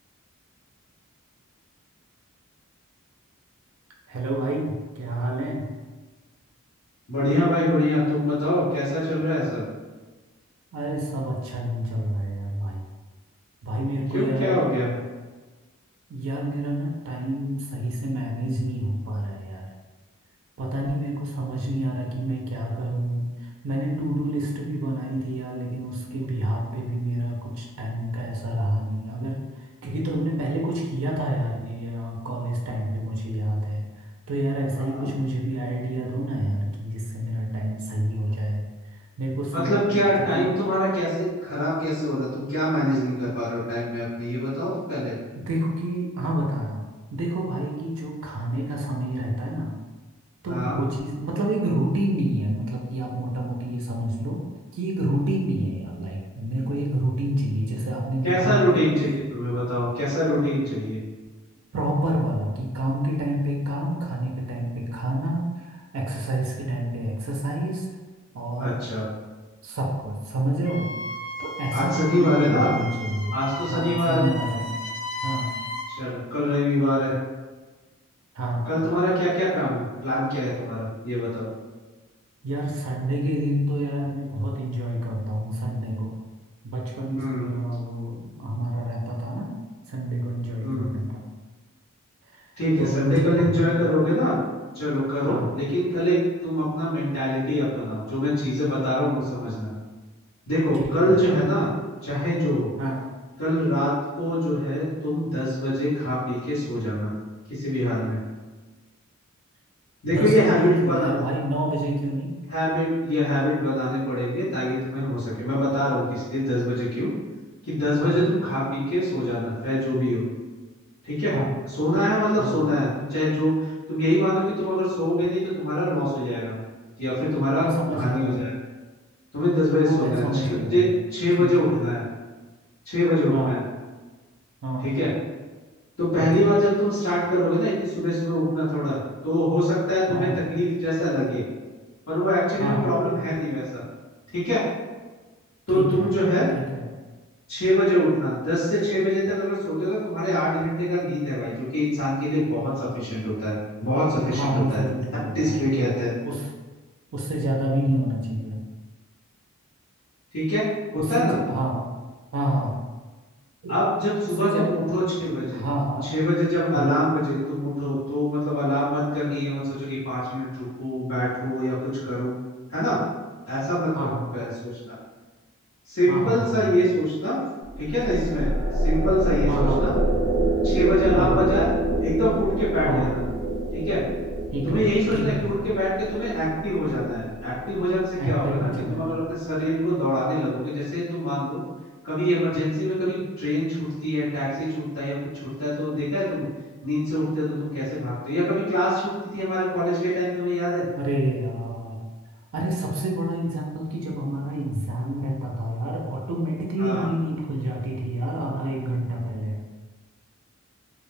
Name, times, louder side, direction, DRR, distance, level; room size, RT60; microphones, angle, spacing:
voice 1, 4.1-5.7 10.7-12.8 13.6-15.0 16.1-19.7 20.6-29.4 29.8-33.8 34.3-38.7 39.2-40.1 40.3-40.5 45.4-46.8 47.1-49.7 50.4-54.4 54.7-58.9 61.7-67.9 68.3-68.7 69.6-70.9 71.4-73.3 73.7-74.7 75.2-75.5 78.4-78.7 82.4-86.2 86.6-89.5 89.9-91.3 92.3-92.5 92.8-94.0 95.2-95.5 100.8-101.3 102.8-103.1 110.1-112.3 118.0-118.2 121.3-121.5 122.4-122.6 127.6-128.5 129.8-130.9 131.4-131.5 133.3-133.6 134.6-134.9 136.2-136.5 140.1-140.4 142.6-143.0 145.7-146.1 146.7-146.8 154.3-155.9 156.2-156.5 157.1-158.6 161.0-161.9 162.3-162.8 163.6-163.7 164.4-164.7 165.5-166.1 166.7-166.9 173.9-174.3 176.1-176.7 179.5-179.8 181.1-181.4 182.9-183.1 184.5-185.5 188.2-189.1 200.9-202.0 202.5-209.6, right 1 dB, 70° right, 0 dB, 0.4 m, -28 dB
voice 2, 7.1-9.6 14.1-14.9 34.8-35.1 39.5-45.2 50.5-50.8 58.2-61.0 68.6-69.0 71.7-72.7 73.3-74.3 75.9-77.1 78.6-81.4 87.1-87.5 90.6-91.0 92.6-94.4 94.7-96.2 96.4-99.7 100.5-101.7 102.0-102.7 103.4-107.1 107.5-108.2 110.0-111.0 112.5-117.1 117.7-120.2 121.0-121.3 121.8-126.6 127.0-128.5 129.3-130.2 130.7-130.8 131.1-132.0 132.8-133.6 134.8-135.1 136.0-141.4 142.1-143.8 144.3-144.6 145.7-146.5 147.5-154.8 155.3-156.1 160.3-160.7 160.9-161.4 163.7-165.6 166.1-172.4 172.7-173.0 173.4-174.9 175.9-177.4 177.8-178.5 178.7-179.9 180.6-181.7 182.0-183.2 183.7-184.0 184.6-191.6 192.0-195.1 195.6-196.4 196.8-200.8 206.8-207.1, equal, 80° left, -13 dB, 0.9 m, -24 dB
Wind instrument woodwind instrument, 70.6-75.9, left 1 dB, 30° left, 0.3 m, -34 dB
sound 1, 177.7-189.1, right 1 dB, 10° right, 0.7 m, -26 dB
2.3 x 2.1 x 3.1 m, 1.3 s
head